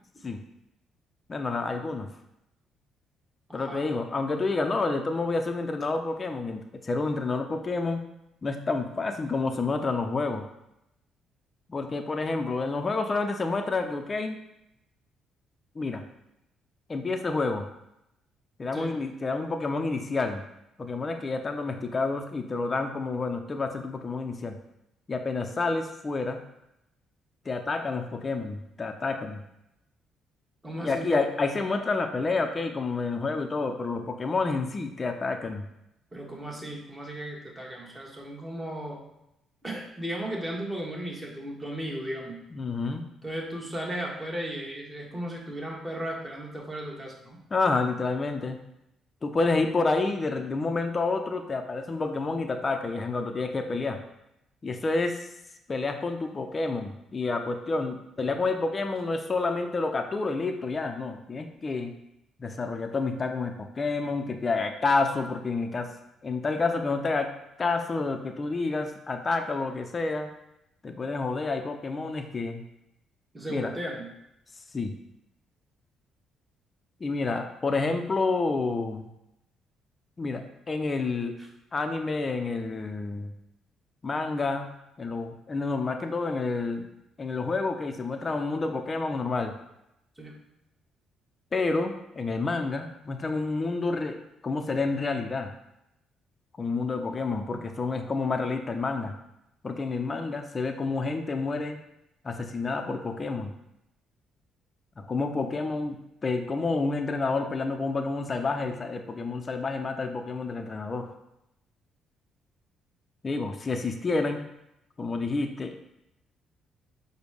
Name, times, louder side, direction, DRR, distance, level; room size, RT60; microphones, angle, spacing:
voice 1, 1.3-2.1 3.5-8.0 8.4-10.4 11.7-14.4 15.8-16.0 16.9-17.6 18.6-20.4 20.8-24.6 25.1-26.4 27.5-29.4 30.8-35.7 42.5-43.0 47.5-48.6 49.2-54.0 54.6-55.3 55.7-61.9 62.4-65.9 66.2-67.3 67.6-70.3 70.8-72.6 73.5-73.7 74.7-74.9 77.0-79.1 80.2-81.3 81.7-83.3 84.0-84.7 85.0-86.9 87.2-89.5 91.5-95.5 96.6-99.1 99.6-101.8 102.2-103.5 105.0-111.1 113.2-114.4 115.0-115.8, left 3 dB, 35° left, 5 dB, 0.5 m, -29 dB
voice 2, 3.5-3.8 18.7-19.0 30.6-31.1 36.1-39.0 39.6-42.4 43.2-47.4 73.3-74.1 81.4-81.5 90.2-90.4, right 1 dB, 15° right, -1 dB, 1.3 m, -36 dB
5.1 x 2.2 x 4.8 m, 0.84 s
supercardioid pair, 65°, 0 cm